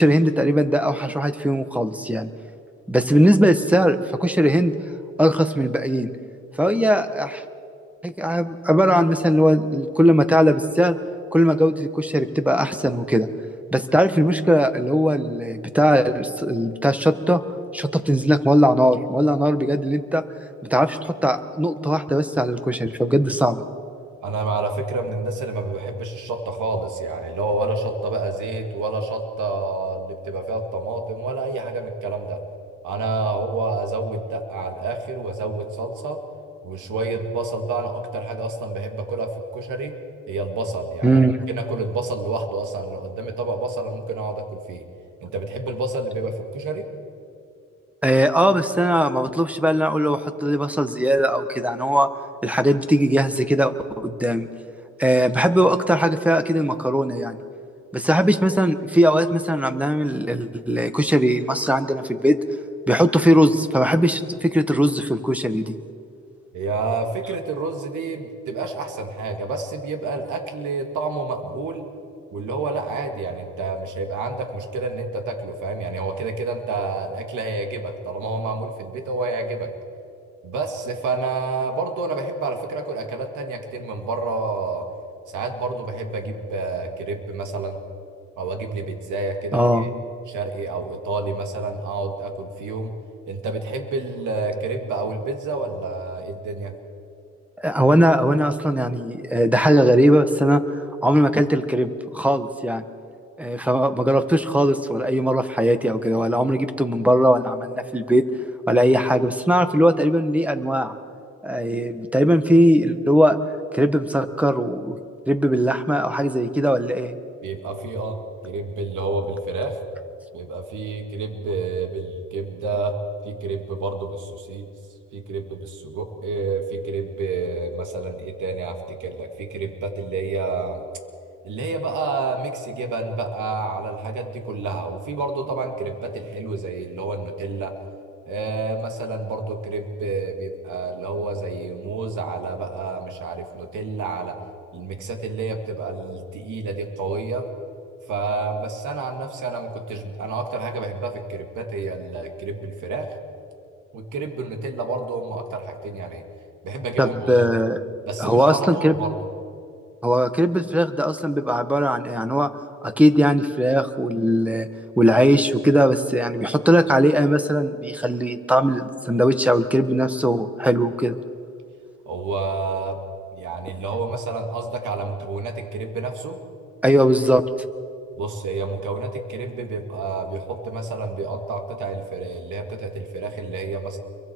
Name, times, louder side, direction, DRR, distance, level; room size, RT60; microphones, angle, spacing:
voice 1, 0.0-2.3 2.9-4.7 5.2-6.1 6.6-7.4 8.0-11.0 11.3-13.3 13.7-17.4 17.7-20.2 20.6-23.6 41.0-41.4 48.0-52.1 52.4-54.5 55.0-57.4 57.9-62.4 62.9-65.7 89.5-89.9 97.6-100.6 101.0-102.8 103.4-108.2 108.7-110.9 111.4-113.4 113.7-115.0 115.3-117.1 157.0-157.8 158.2-158.9 160.0-162.5 162.8-164.7 165.0-171.2 176.8-177.4, equal, 5° right, 9 dB, 1.5 m, -19 dB
voice 2, 24.2-32.4 32.8-36.2 36.6-40.0 40.3-41.2 41.5-44.9 45.2-46.9 66.5-71.9 72.3-79.7 80.4-84.9 85.3-87.8 88.4-89.9 90.3-92.9 93.3-96.8 117.4-119.8 120.3-123.0 123.2-124.7 125.1-130.9 131.4-137.7 138.3-144.4 144.7-147.5 148.1-153.2 153.9-156.2 156.6-157.4 158.1-159.1 172.1-173.0 173.3-176.4 178.2-184.0, right 3 dB, 80° right, 5 dB, 2.5 m, -28 dB
29.5 x 23.5 x 4.7 m, 2.4 s
cardioid pair, 90°, 30 cm